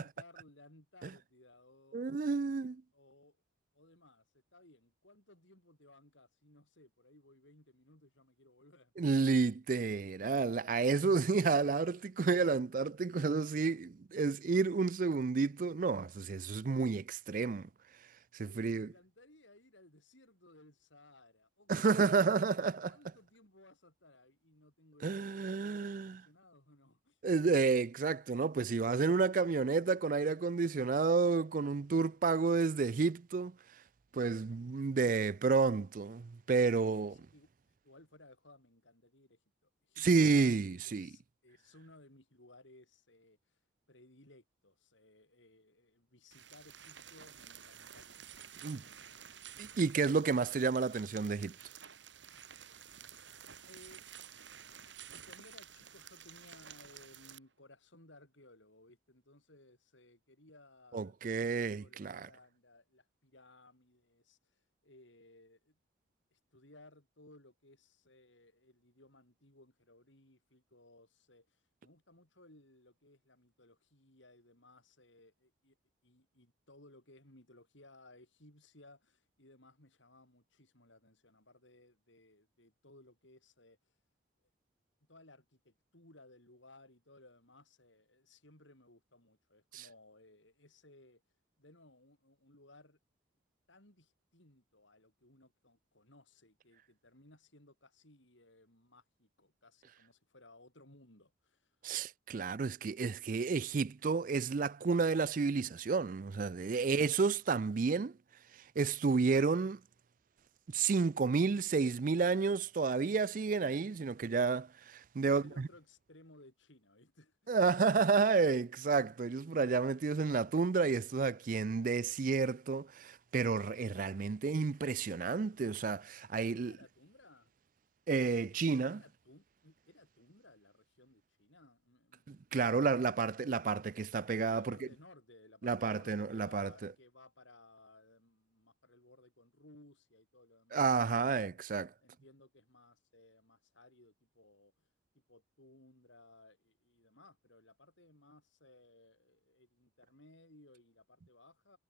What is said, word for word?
la Antártida o, o, o demás, está bien. ¿Cuánto tiempo te bancas? Y no sé, por ahí voy veinte minutos y ya me quiero volver. Literal, a eso sí, al Ártico y al Antártico, eso sí, es ir un segundito. No, eso sí, eso es muy extremo, ese Me frío. encantaría ir al desierto del Sahara. Ok, ¿cuánto tiempo vas a estar ahí? Y no tengo idea si hay aire acondicionado o no. Eh, Exacto, ¿no? Pues si vas en una camioneta con aire acondicionado, con un tour pago desde Egipto, pues de pronto, pero Igu- Igual fuera de joda, me encantaría ir a Egipto. Egipto sí, es, sí. es uno de mis lugares eh, predilectos. Eh, eh, visitar Egipto me encantaría. ¿Y qué es lo que más te llama la atención de Egipto? Eh, Cuando era chico yo tenía em, corazón de arqueólogo, ¿viste? Entonces eh, quería Ok, claro. explorar la- las pirámides, eh, estudiar todo lo que es eh, el idioma antiguo en jeroglíficos. Eh, me gusta mucho el- lo que es la mitología y demás, eh, y, y- y todo lo que es mitología egipcia y demás me llama muchísimo la atención. Aparte de, de- de todo lo que es eh, toda la arquitectura del lugar y todo lo demás, eh, siempre me gustó mucho. Es como eh, ese, de nuevo, un, un lugar tan distinto a lo que uno co- conoce, que, que termina siendo casi eh, mágico, casi como si fuera otro mundo. Claro, es que, es que Egipto es la cuna de la civilización. O sea, de- esos también estuvieron cinco mil, seis mil años, todavía siguen ahí, sino que ya de, En ot- el otro extremo de China, ¿viste? Exacto, ellos por allá metidos en la tundra y estos aquí en desierto, pero re- es realmente impresionante. O sea, ¿Era hay la tundra? eh, China, ¿Era, tu- ¿Era tundra la región de China? Mm, claro, la, la parte, la parte que está pegada, La parte porque norte, la la parte parte, norte no- que la va, parte, que va para mm, más para el borde con Rusia y todo lo demás. ajá, exacto. Entiendo que es más, eh, más árido, tipo, tipo tundra y, y demás, pero la parte más eh, el intermedio y la parte baja,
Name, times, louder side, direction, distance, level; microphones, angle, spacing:
voice 1, 0.0-3.4 3.7-8.9 18.4-27.2 34.3-34.9 36.9-37.5 37.8-43.6 43.9-48.3 48.6-49.0 53.7-54.2 55.1-65.8 66.3-75.8 76.0-83.8 85.1-91.2 91.6-93.0 93.7-101.8 115.2-117.6 126.5-127.5 129.0-132.3 134.5-141.6 142.0-144.9 145.1-151.8, left 2 dB, 75° left, 7.7 m, -61 dB
voice 2, 1.9-2.8 9.0-17.7 18.3-18.9 21.7-22.9 25.0-26.2 27.2-33.5 34.1-37.1 40.0-41.1 48.6-48.8 49.6-51.5 60.9-62.3 89.7-89.8 101.8-108.1 108.8-109.8 110.7-115.7 117.5-126.7 128.1-129.0 132.3-134.8 135.6-136.9 140.7-141.9, right 4 dB, 45° right, 0.4 m, -31 dB
sound 1, 46.3-57.4, right 8 dB, 70° right, 4.7 m, -52 dB
head